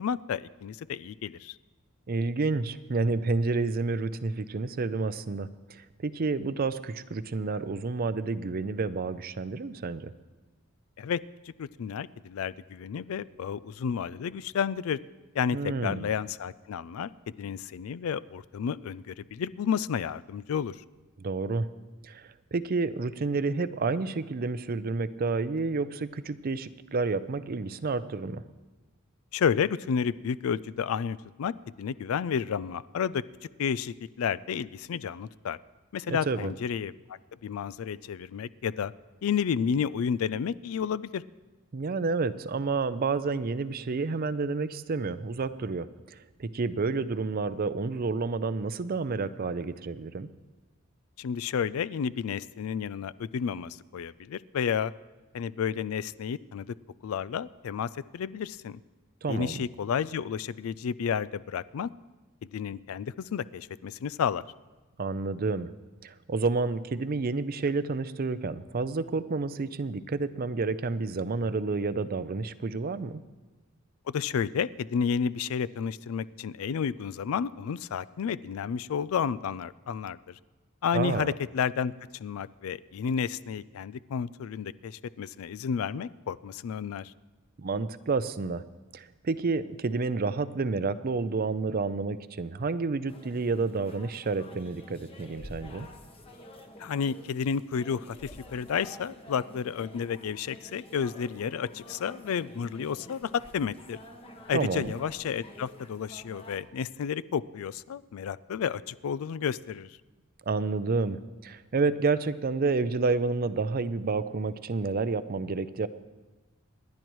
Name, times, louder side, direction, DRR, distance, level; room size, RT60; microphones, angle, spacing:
voice 1, 0.0-1.6 11.0-11.2 11.6-15.0 15.3-20.8 29.3-33.2 33.6-35.6 35.9-38.9 39.2-41.2 51.2-54.9 55.3-56.8 57.0-58.8 59.3-61.9 62.5-64.4 74.1-80.4 80.8-87.1 96.8-104.0 104.5-110.0, left 7 dB, 80° left, 19 dB, 0.4 m, -31 dB
voice 2, 2.1-10.1 15.5-16.1 21.2-21.7 22.0-28.4 36.1-36.5 41.7-50.3 59.2-59.6 65.0-65.7 66.0-73.2 80.9-81.3 87.6-88.6 88.9-95.9 104.5-104.9 110.5-115.9, right 4 dB, 45° right, 14 dB, 0.5 m, -30 dB
sound 1, 93.1-106.6, left 1 dB, 25° left, 1.1 m, -49 dB
28.0 x 10.5 x 3.1 m, 1.2 s
head